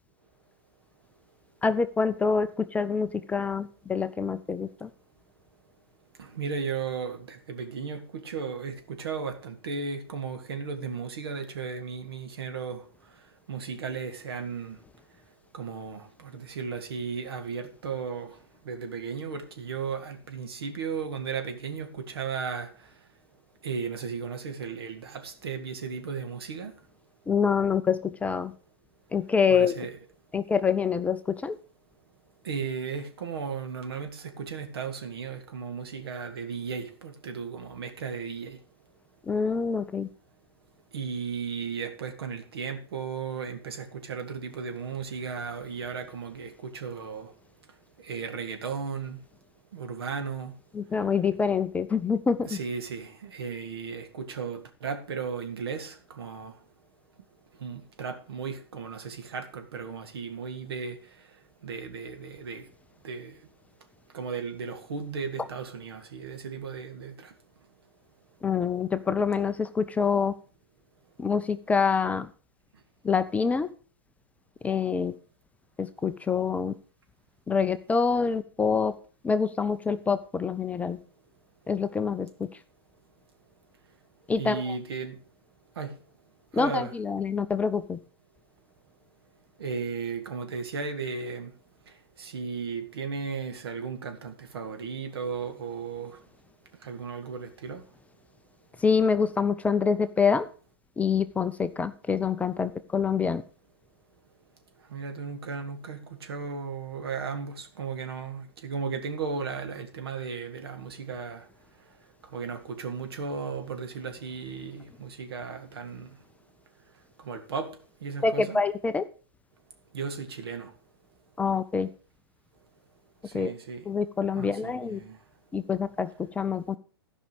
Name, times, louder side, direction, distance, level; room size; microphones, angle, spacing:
voice 1, 1.6-4.9 27.3-28.5 29.1-29.7 30.3-31.6 39.3-40.1 50.7-52.6 68.4-70.3 71.2-72.3 73.0-73.7 74.6-75.1 75.8-76.7 77.5-79.0 79.2-81.0 81.7-82.5 84.3-84.6 86.5-88.0 98.8-100.5 101.0-103.4 118.2-119.0 121.4-121.9 123.3-123.5 123.9-125.0 125.5-126.8, left 5 dB, 10° left, 0.4 m, -26 dB
voice 2, 6.2-12.8 13.5-14.8 15.5-18.4 18.6-22.7 23.6-26.7 29.5-29.9 32.4-38.6 40.9-47.3 48.0-49.2 49.7-50.5 52.5-56.6 57.6-61.0 61.6-62.7 63.0-63.4 64.1-67.3 84.4-85.2 85.8-85.9 86.5-86.9 89.6-91.5 92.2-96.2 96.8-97.8 104.9-111.5 112.3-116.1 117.2-117.8 118.0-118.6 119.9-120.7 123.3-123.9 124.4-125.2, right 5 dB, 70° right, 1.8 m, -35 dB
13.5 x 5.4 x 5.1 m
hypercardioid pair, 115°, 13 cm